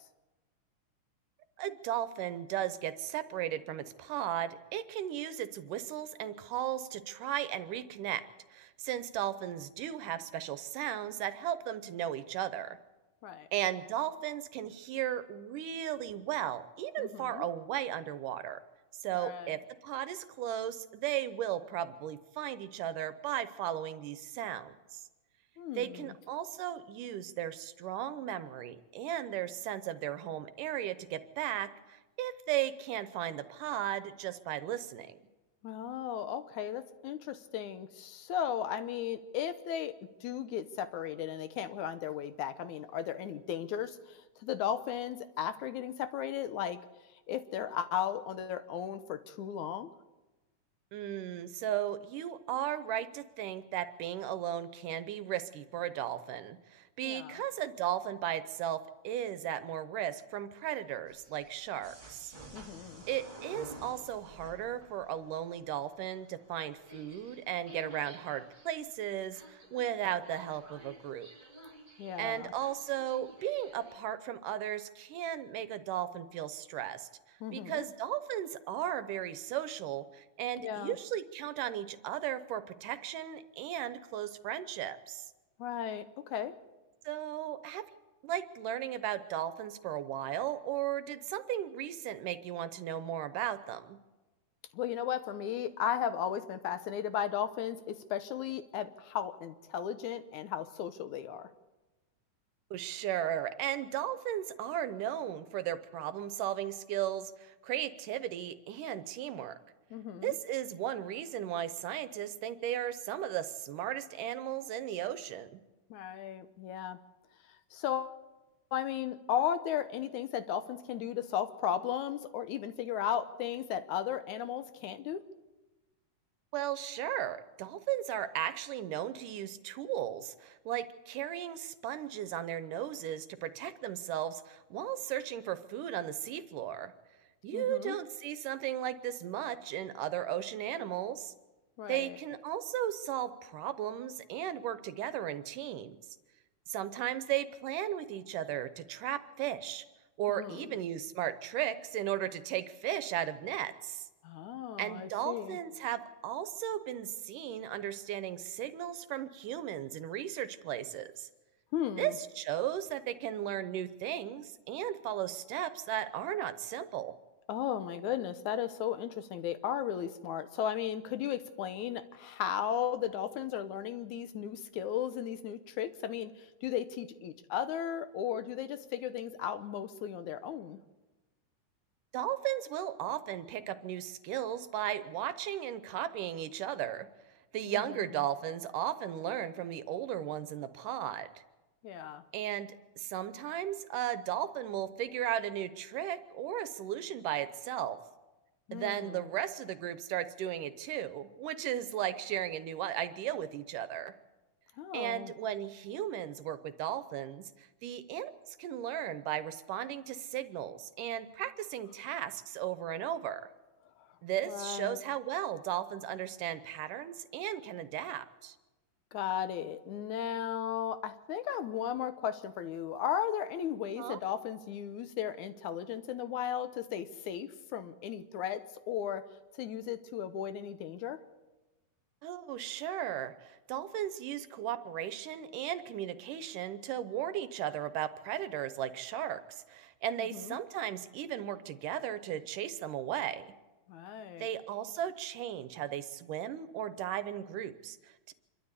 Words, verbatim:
A dolphin does get separated from its pod, it can use its whistles and calls to try and reconnect, since dolphins do have special sounds that help them to know each other. Right. And dolphins can hear really well, even far Mm-hmm. away underwater. So if Right. the pod is close, they will probably find each other by following these sounds. They can Hmm. also use their strong memory and their sense of their home area to get back if they can't find the pod just by listening. Oh, okay. That's interesting. So, I mean, if they do get separated and they can't find their way back, I mean, are there any dangers to the dolphins after getting separated? Like if they're out on their own for too long? Mm, so you are right to think that being alone can be risky for a dolphin, Yeah. because a dolphin by itself is at more risk from predators like sharks. Hmm. It is also harder for a lonely dolphin to find food and get around hard places without the help of a group. And Yeah. also, being apart from others can make a dolphin feel stressed because Hmm. dolphins are very social and Yeah. usually count on each other for protection and close friendships. Right. Okay. So, have you liked learning about dolphins for a while, or did something recent make you want to know more about them? Well, you know what? For me, I have always been fascinated by dolphins, especially at how intelligent and how social they are. Oh, sure. And dolphins are known for their problem solving skills, creativity, and teamwork. This Hmm. is one reason why scientists think they are some of the smartest animals in the ocean. Right. Yeah. So, I mean, are there any things that dolphins can do to solve problems or even figure out things that other animals can't do? Well, sure. Dolphins are actually known to use tools, like carrying sponges on their noses to protect themselves while searching for food on the seafloor. You don't Hmm. see something like this much in other ocean animals. They Right. can also solve problems and work together in teams. Sometimes they plan with each other to trap fish, or Hmm. even use smart tricks in order to take fish out of nets. Oh, And I see. dolphins have also been seen understanding signals from humans in research places. Hmm. This shows that they can learn new things and follow steps that are not simple. Oh my goodness, that is so interesting. They are really smart. So, I mean, could you explain how the dolphins are learning these new skills and these new tricks? I mean, do they teach each other or do they just figure things out mostly on their own? Dolphins will often pick up new skills by watching and copying each other. The younger Hmm. dolphins often learn from the older ones in the pod. Yeah. And sometimes a dolphin will figure out a new trick or a solution by itself. Then the Hmm. rest of the group starts doing it too, which is like sharing a new i- idea with each other. And Oh. when humans work with dolphins, the animals can learn by responding to signals and practicing tasks over and over. This shows Right. how well dolphins understand patterns and can adapt. Got it. Now, I think I have one more question for you. Are there any ways that Huh? dolphins use their intelligence in the wild to stay safe from any threats or to use it to avoid any danger? Oh, sure. Dolphins use cooperation and communication to warn each other about predators like sharks, and they Hmm. sometimes even work together to chase them away. Right. They also change how they swim or dive in groups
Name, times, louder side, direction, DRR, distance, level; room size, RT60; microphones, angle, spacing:
voice 1, 1.6-8.2 8.5-12.8 13.5-18.6 19.0-25.0 25.8-35.2 50.9-62.3 63.1-71.3 72.2-77.1 77.5-85.3 87.0-87.8 88.2-94.0 102.7-109.6 110.2-115.6 126.5-136.9 137.4-141.3 141.9-146.0 146.7-149.8 150.2-154.1 154.8-161.3 162.0-167.2 182.1-187.1 187.5-191.4 192.3-198.0 198.7-204.1 204.9-213.4 214.2-218.6 224.0-224.2 232.2-243.5 244.4-248.3, right 12 dB, 85° right, 12 dB, 2.5 m, -36 dB
voice 2, 17.0-17.4 19.2-19.5 25.6-26.1 35.6-46.8 47.3-49.9 57.0-57.4 62.5-63.0 72.0-72.5 77.4-77.8 80.6-81.0 85.6-86.5 94.7-101.5 109.9-110.4 115.9-117.0 117.7-118.2 118.7-125.2 137.5-138.0 141.8-142.2 150.3-150.7 154.2-155.6 161.7-162.2 167.5-180.8 187.7-188.1 191.8-192.2 198.7-199.3 204.8-205.3 214.5-215.0 219.1-228.6 228.9-229.2 229.6-231.2 240.3-240.6 243.9-244.5, left 10 dB, 70° left, 11 dB, 2.2 m, -35 dB
sound 1, 61.1-74.0, right 2 dB, 15° right, 1.9 m, -52 dB
26.0 x 12.5 x 8.3 m, 1.1 s
omnidirectional pair, 3.7 m